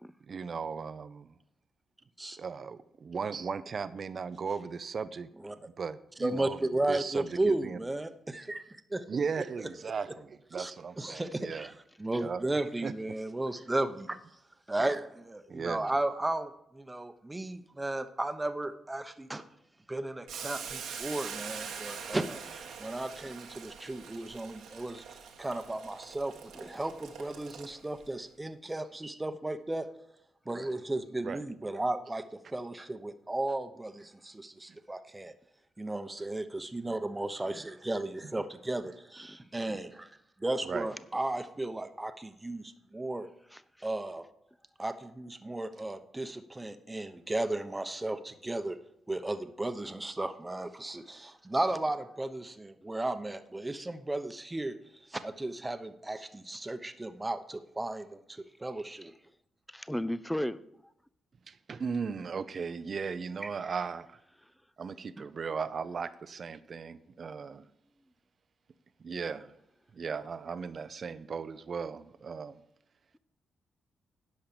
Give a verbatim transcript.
you know, um, uh, one one camp may not go over this subject, right. but so you know, much variety of food, being, man. Yeah, exactly. That's what I'm saying. Yeah, most yeah. definitely, man. Most definitely. I, you yeah. know, I, I don't, you know, me, man. I never actually been in a camp before, man. But uh, when I came into this truth, it was only it was kind of by myself with the help of brothers and stuff that's in camps and stuff like that. But it was just been right. me. But I like the fellowship with all brothers and sisters if I can. You know what I'm saying? Because you know the Most High said, gather yourself together. And that's right. where I feel like I can use more uh, I can use more uh, discipline in gathering myself together with other brothers and stuff, man. Because it's not a lot of brothers in where I'm at, but it's some brothers here. I just haven't actually searched them out to find them to fellowship. In Detroit. Mm, okay, yeah, you know what? I, I'm going to keep it real. I, I like the same thing. Uh, yeah, yeah, I, I'm in that same boat as well. Um,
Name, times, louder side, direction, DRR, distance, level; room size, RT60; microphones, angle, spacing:
voice 1, 0.3-1.3 2.4-5.3 5.8-6.6 6.9-7.8 9.1-11.7 12.2-12.4 12.8-12.9 15.5-15.9 31.2-31.4 40.6-40.9 61.5-64.2 64.8-67.6 69.0-69.5 69.9-72.6, right 5 dB, 55° right, 14 dB, 0.6 m, -37 dB
voice 2, 6.2-9.1 10.6-10.7 11.0-11.7 12.0-14.2 14.7-19.4 19.9-29.9 30.5-35.3 35.8-40.1 40.4-43.3 43.8-44.3 44.8-48.8 49.1-59.1 63.4-63.7, right 2 dB, 20° right, 10 dB, 1.0 m, -35 dB
Boiling, 20.3-28.1, right 6 dB, 80° right, 1.4 m, -43 dB
voice 3, 43.5-43.9 59.7-60.6 64.4-64.5, left 1 dB, 5° left, 14 dB, 0.6 m, -34 dB
10.5 x 5.7 x 6.8 m, 0.78 s
supercardioid pair, 55°, 0 cm